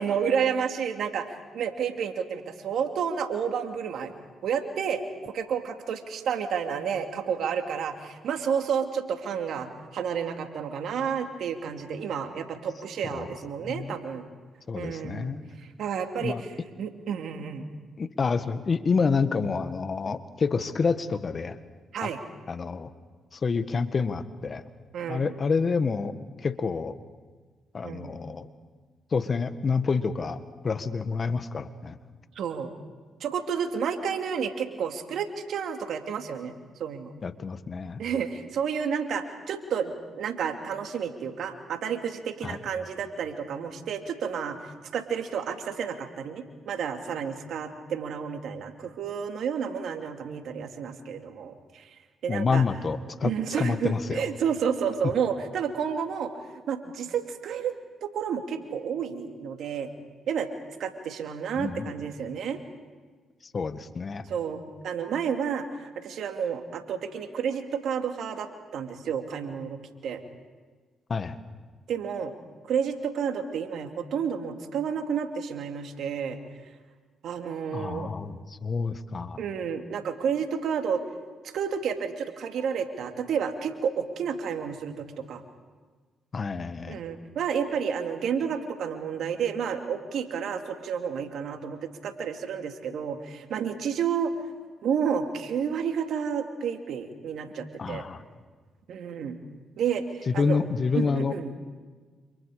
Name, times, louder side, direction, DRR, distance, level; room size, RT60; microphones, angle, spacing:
voice 1, 0.0-4.1 4.4-14.2 14.7-15.3 15.6-16.5 16.8-17.7 21.9-22.2 24.9-25.3 27.8-28.2 32.4-32.7 33.2-36.5 36.8-37.1 38.0-52.0 52.2-52.6 53.2-56.3 56.7-57.7 58.0-59.9 60.3-60.5 60.8-62.6 64.3-70.2 71.9-72.3 72.6-76.4 77.2-78.1 79.4-81.0 81.5-85.4 86.9-94.3 94.8-98.1 98.9-99.4 99.8-100.6 100.9-101.6, right 7 dB, 70° right, 5 dB, 2.6 m, -30 dB
voice 2, 13.6-14.0 14.7-15.4 16.2-16.4 18.0-21.6 22.0-22.1 22.5-22.9 23.3-24.6 25.1-27.0 27.7-28.5 29.1-32.0 37.2-38.0 42.4-42.6 52.3-53.3 53.6-54.2 61.6-61.9 63.4-64.3 71.1-71.4 77.7-79.4 86.3-87.0 97.8-98.2 100.3-101.4, left 5 dB, 45° left, 10 dB, 1.7 m, -28 dB
29.5 x 27.5 x 5.1 m, 1.5 s
supercardioid pair, 50°, 0 cm